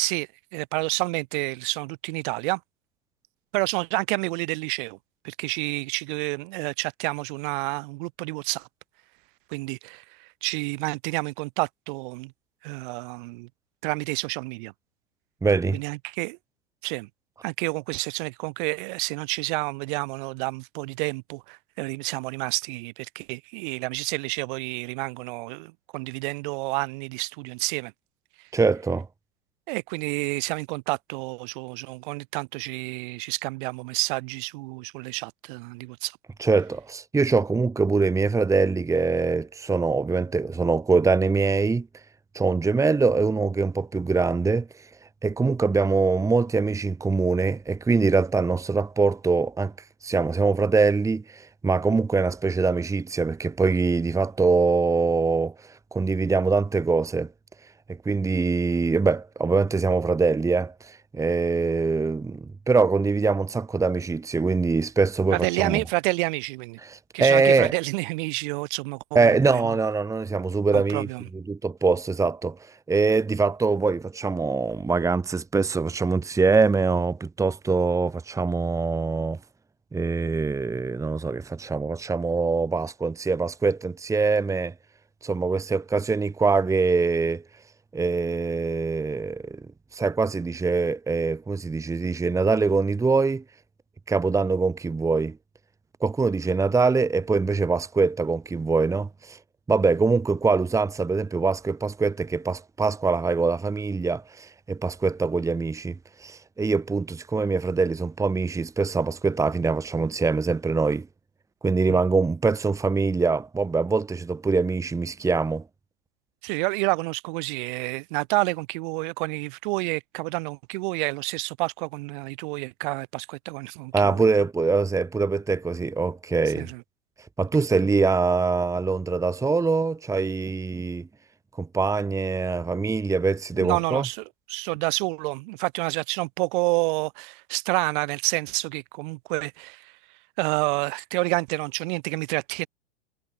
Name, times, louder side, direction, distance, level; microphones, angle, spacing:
voice 1, 0.0-2.6 3.5-5.0 5.2-8.7 9.5-12.3 12.6-13.5 13.8-14.7 15.7-16.4 16.8-17.1 17.4-27.9 29.7-36.2 65.3-66.8 67.1-69.8 70.7-71.2 111.9-112.0 116.4-124.2 126.6-126.8 133.6-139.9 140.4-142.7, right 26 dB, 45° right, 3.0 m, -29 dB
voice 2, 15.4-15.8 28.5-29.1 36.4-41.9 42.3-44.9 45.2-49.7 50.0-57.3 57.9-65.8 66.8-67.7 69.1-71.1 71.3-79.4 79.9-84.7 85.2-87.4 87.9-89.6 89.9-93.4 94.1-95.4 96.0-99.4 99.7-111.1 111.6-115.6 123.9-126.7 127.4-131.1 131.6-134.0, right 4 dB, 10° right, 1.9 m, -23 dB
figure-of-eight pair, 105°, 35 cm